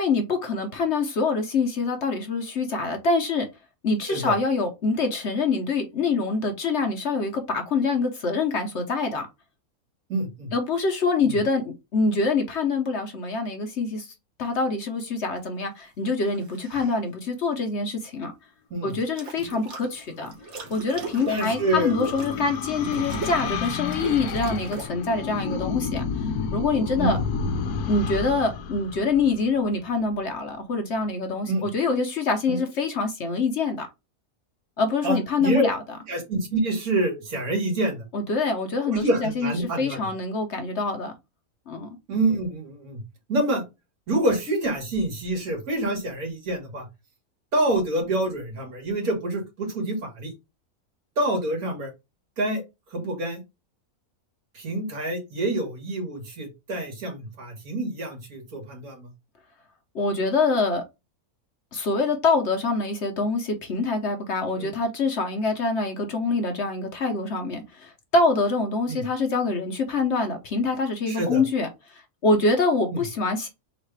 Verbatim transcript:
因为你不可能判断所有的信息它到底是不是虚假的，但是你至是的。少要有你得承认你对内容的质量，你是要有一个把控的这样一个责任感所在的。嗯嗯。而不是说你觉嗯。得你觉得你判断不了什么样的一个信息，它到底是不是虚假的怎么样，你就觉得你不去判断，你不去做这件事情了。我觉得嗯。这是非常不可取的。我觉得平但台它很多时是候是它兼具一些价值跟社会意义这样的一个存在的这样一个东西。如果你真的嗯。你觉得你觉得你已经认为你判断不了了，或者这样的一个东西，我觉嗯。得有些虚假信息是嗯。非常显而易见的，而不是说你啊，判断你认为不了的。虚假信息是显而易见的，哦，对，我觉得很不多虚假是很难信息是非判断的。常能够感觉到的，嗯。嗯嗯嗯嗯。那么如果虚假信息是非常显而易见的话，道德标准上面儿因为这不是不触及法律，道德上面儿该和不该平台也有义务去带像法庭一样去做判断吗？我觉得所谓的道德上的一些东西，平台该不该，我觉得嗯。它至少应该站在一个中立的这样一个态度上面。道德这种东西嗯。它是交给人去判断的，平台它只是一个是的。工具。我觉得我不嗯。喜欢信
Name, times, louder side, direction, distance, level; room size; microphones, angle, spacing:
voice 1, 0.0-3.5 3.8-9.3 10.5-14.1 14.4-18.3 18.8-20.3 20.7-27.2 27.9-33.9 34.8-35.8 38.1-41.1 41.7-41.9 59.9-60.8 61.7-73.5, left 3 dB, 55° left, 1.0 m, -25 dB
voice 2, 10.1-10.5 11.3-11.4 18.7-18.9 21.3-21.9 27.0-27.2 31.5-31.7 32.5-32.6 35.0-35.7 36.1-38.0 38.9-40.0 42.1-43.0 43.3-43.6 44.1-46.9 47.5-50.3 51.2-51.9 52.4-52.6 52.9-53.4 54.5-59.1 64.6-64.7 68.9-69.1 71.1-71.4, right 1 dB, 75° right, 2.2 m, -27 dB
sound 1, 16.3-17.0 18.9-19.9 20.2-24.9, right 4 dB, 55° right, 1.3 m, -39 dB
sound 2, 20.4-30.0, left 6 dB, 80° left, 1.1 m, -31 dB
4.0 x 2.5 x 4.5 m
omnidirectional pair, 1.6 m